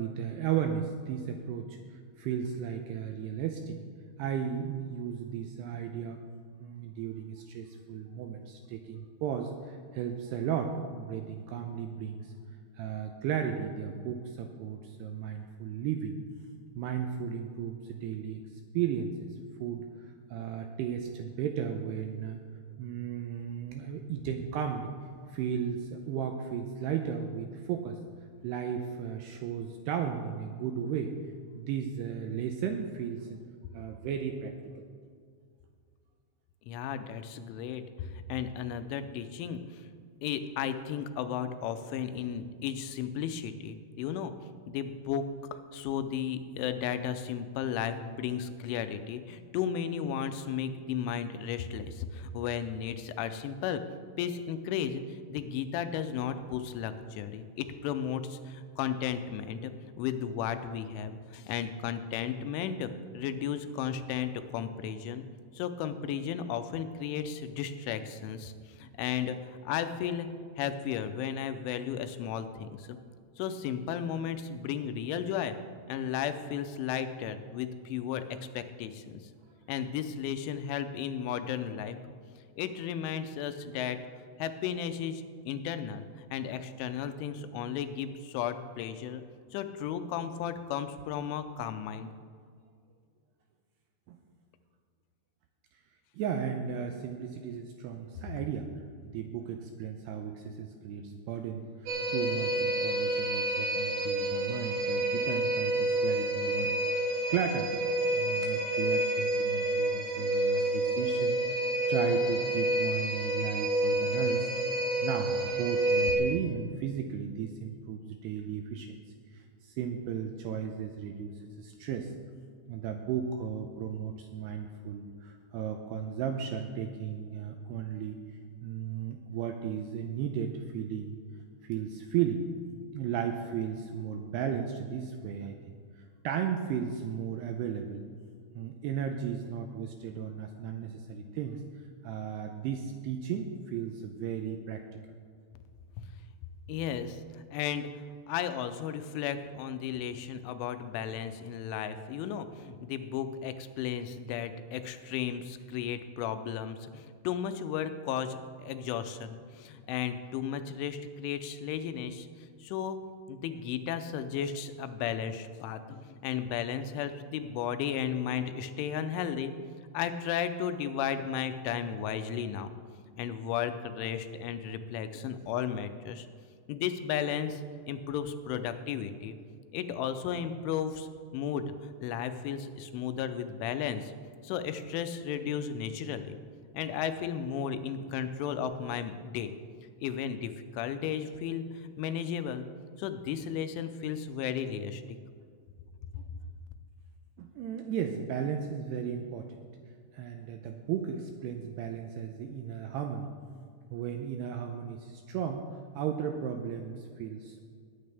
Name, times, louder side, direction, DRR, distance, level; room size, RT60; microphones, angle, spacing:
voice 1, 0.0-3.8 4.2-6.2 6.6-12.3 12.7-16.2 16.8-18.4 18.7-19.8 20.3-22.4 22.8-24.9 25.3-28.0 28.4-31.1 31.5-33.4 33.7-34.9 94.1-94.2 96.1-98.7 99.0-107.0 107.3-107.7 108.1-114.5 115.0-119.0 119.3-122.1 122.7-128.2 128.6-131.2 131.6-132.4 132.9-135.6 136.2-138.0 138.6-141.6 142.0-144.8 196.2-196.3 197.4-199.6 200.1-203.3 203.9-205.6 206.0-207.6, right 8 dB, 90° right, 5 dB, 2.4 m, -35 dB
voice 2, 36.7-39.9 40.2-44.3 44.7-45.2 45.5-53.8 54.2-62.9 63.1-65.3 65.5-70.3 70.6-73.0 73.4-75.6 75.9-78.3 78.5-79.2 79.7-82.0 82.6-84.0 84.4-89.2 89.5-92.1 110.2-110.3 110.6-110.7 146.0-146.1 146.7-147.2 147.5-147.9 148.3-163.0 163.3-169.5 169.9-172.7 173.2-176.3 176.7-177.6 177.9-179.4 179.7-184.1 184.4-186.4 186.7-189.5 190.0-192.6 193.0-195.2, left 8 dB, 85° left, 10 dB, 3.2 m, -34 dB
sound 1, 101.9-116.1, right 1 dB, 65° right, 2.0 m, -29 dB
20.5 x 9.4 x 3.5 m, 2.1 s
omnidirectional pair, 5.4 m